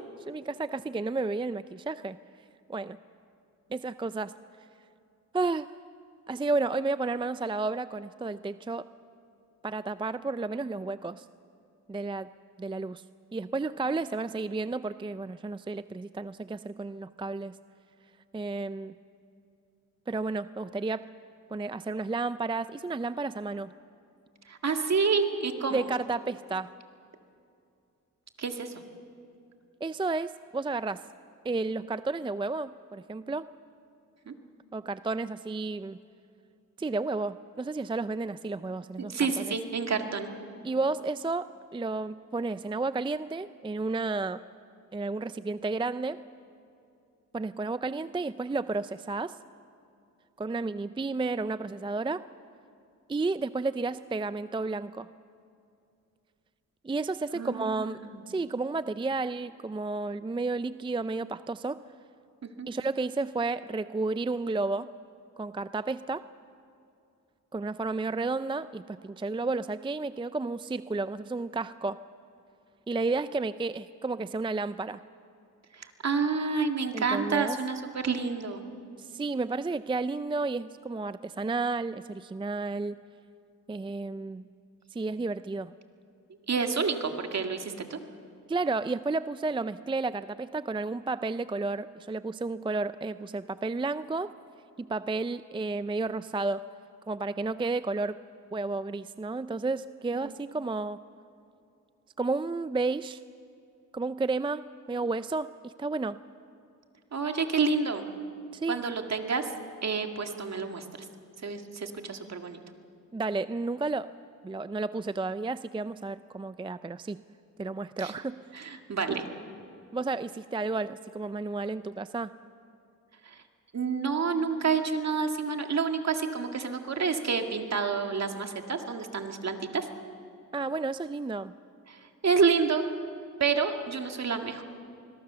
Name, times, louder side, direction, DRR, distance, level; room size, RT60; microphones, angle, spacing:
voice 1, 0.2-2.2 2.7-3.0 3.7-4.3 5.3-5.7 6.3-8.9 9.6-11.3 11.9-12.3 12.6-13.0 13.3-17.6 18.3-18.9 20.1-21.1 21.5-23.7 25.7-26.7 29.8-31.0 31.4-33.5 34.7-36.0 36.8-39.5 40.6-44.4 44.9-46.2 47.3-49.4 50.4-52.2 53.1-55.1 56.8-61.8 62.7-64.9 65.4-66.2 67.5-72.0 72.9-75.0 76.9-77.6 79.0-83.0 83.7-84.4 84.9-85.7 88.5-94.3 94.8-96.6 97.1-98.2 98.5-101.0 102.2-103.2 103.9-106.2 108.5-108.8 113.1-114.1 114.4-117.2 117.6-118.5 119.9-122.3 130.5-131.5, right 3 dB, 15° right, 14 dB, 0.4 m, -32 dB
voice 2, 24.5-25.8 28.4-28.8 34.3-34.4 39.0-40.3 57.3-58.2 62.4-62.7 75.7-78.6 86.5-88.0 100.2-100.3 107.1-108.0 108.7-109.5 109.8-110.8 111.4-112.6 118.0-118.1 118.5-119.2 123.3-123.4 123.7-129.9 131.9-132.9 133.4-134.6, right 5 dB, 55° right, 5 dB, 2.2 m, -29 dB
25.5 x 21.5 x 6.9 m, 2.5 s
cardioid pair, 80°, 32 cm